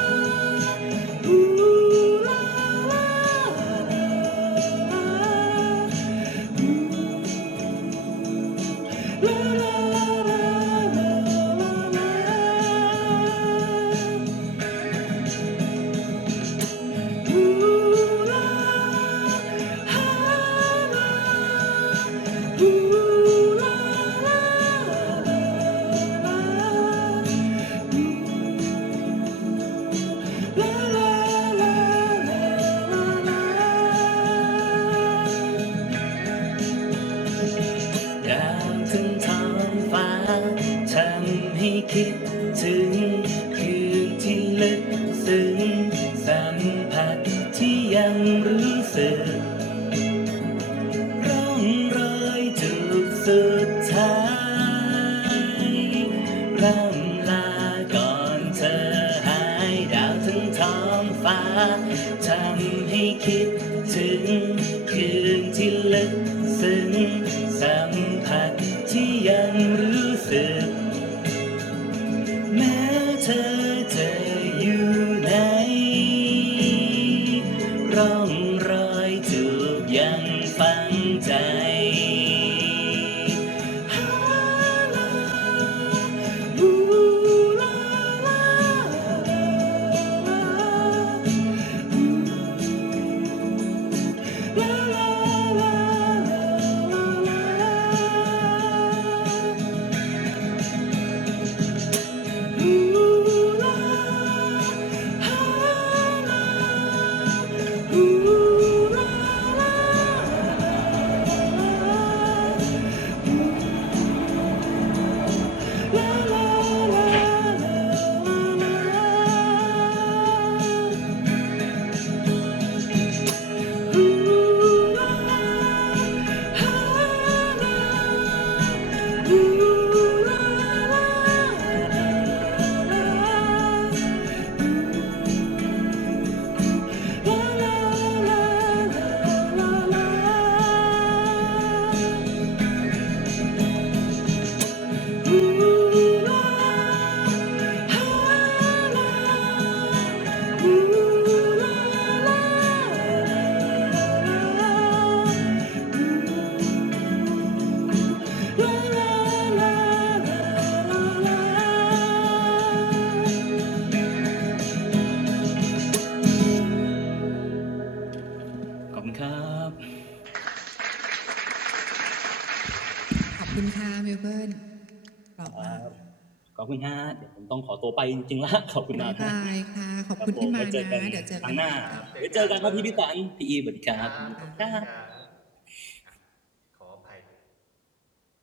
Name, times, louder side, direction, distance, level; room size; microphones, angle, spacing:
voice 1, 0.0-170.4 173.1-173.2 173.4-173.6 175.5-175.9 176.6-179.5 180.4-181.9 182.2-184.3 184.6-184.9 185.7-186.0, right 3 dB, 35° right, 1.1 m, -22 dB
sound 1, 108.2-117.3, left 1 dB, 40° left, 2.1 m, -30 dB
sound 2, 124.7-144.4, right 1 dB, ahead, 1.7 m, -40 dB
voice 2, 170.2-176.2 178.9-182.1 184.4-184.8, right 4 dB, 55° right, 0.9 m, -31 dB
voice 3, 181.7-183.1 183.9-185.2 186.0-186.1 186.8-187.2, right 2 dB, 20° right, 5.6 m, -39 dB
26.0 x 24.0 x 9.1 m
head